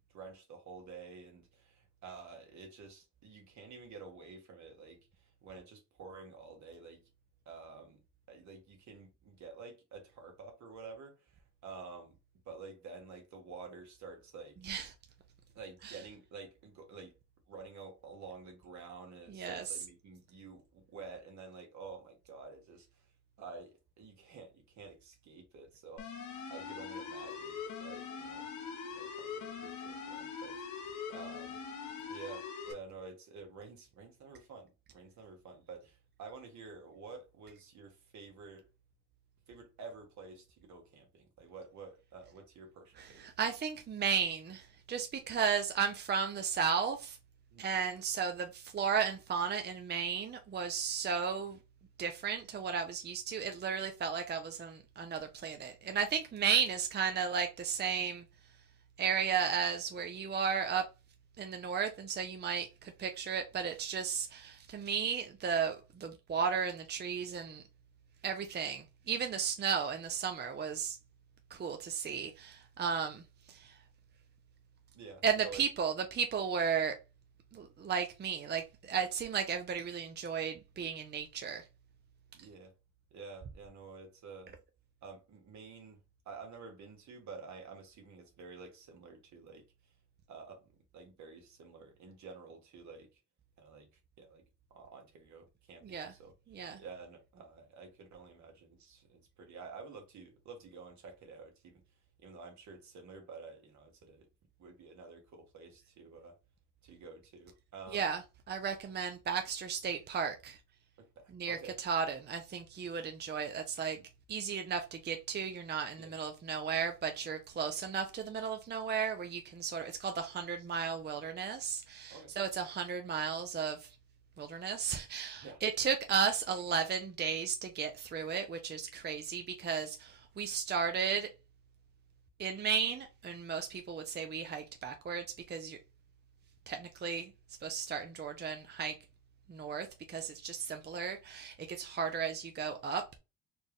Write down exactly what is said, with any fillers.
drenched the whole day, and uh, it just, you can't even get away from it. Like when it's just pouring all day, like um, like you can get like a tarp up or whatever, um, but like then like the water starts like like getting like go, like running out along the ground, and it starts Yes. like making you wet, and then like oh my God, it just I you can't you can't escape it. So I could only imagine like you know like how your kids are feeling, but um yeah yeah no it's it rains rain's never fun rain's never fun. But I want to hear, what was your favorite favorite ever place to go camping? Like what what uh, what's your personal favorite? I think Maine, just because I'm from the South, and so the flora and fauna in Maine was so different to what I was used to. It literally felt like I was on another planet. And I think Maine is kind of like the same area as where you are up in the north, and so you might could picture it, but it's just, to me, the the water and the trees and everything, even the snow in the summer, was cool to see. Um, Yeah, and the no, it, people, the people were like me. Like it seemed like everybody really enjoyed being in nature. yeah, yeah, yeah. No, it's uh, um, Maine. I, I've never been to, but I I'm assuming it's very like similar to like, uh, like very similar in general to like kind of like yeah like O- Ontario camping. Yeah, So yeah. yeah, no, uh, I could only imagine it's it's pretty. I, I would love to love to go and check it out. Even even though I'm sure it's similar, but uh, you know, it's a would be another cool place to uh to go to. Um, Yeah, I recommend Baxter State Park look back. near Okay. Katahdin. I think you would enjoy it. That's like easy enough to get to. You're not in the Yeah. middle of nowhere, but you're close enough to the middle of nowhere where you can sort of, it's called the Hundred Mile Wilderness. Okay. So it's a hundred miles of wilderness. Yeah. It took us eleven days to get through it, which is crazy because we started in Maine, and most people would say we hiked backwards because you're technically supposed to start in Georgia and hike north because it's just simpler. It gets harder as you go up.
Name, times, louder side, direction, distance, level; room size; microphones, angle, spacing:
voice 1, 0.1-7.0 7.4-8.0 8.3-12.1 12.4-14.7 15.5-17.1 17.5-23.1 23.4-26.2 26.5-28.5 28.9-31.6 32.1-38.7 39.5-43.3 47.5-47.7 74.9-75.6 82.3-82.7 83.1-84.5 85.0-89.9 90.3-93.2 93.6-94.4 94.7-96.3 96.8-101.8 102.2-104.3 104.6-106.4 106.8-108.1 111.0-111.8 114.0-114.1 116.0-116.2 122.1-122.3 125.4-125.6, right 4 dB, 70° right, 1.5 m, -50 dB
voice 2, 19.3-19.6 43.0-47.2 47.6-51.6 52.0-58.2 59.0-60.9 61.4-67.6 68.2-71.0 71.5-73.2 73.5-73.7 75.2-77.0 77.5-81.6 95.8-96.1 96.5-96.8 107.9-108.2 108.5-110.6 111.3-114.0 114.3-123.9 124.4-131.3 132.4-135.8 136.7-137.3 137.6-138.9 139.5-143.2, right 7 dB, 35° right, 0.6 m, -34 dB
sound 1, 26.0-32.7, left 6 dB, 70° left, 1.1 m, -42 dB
4.3 x 2.4 x 3.5 m
cardioid pair, 90°, 30 cm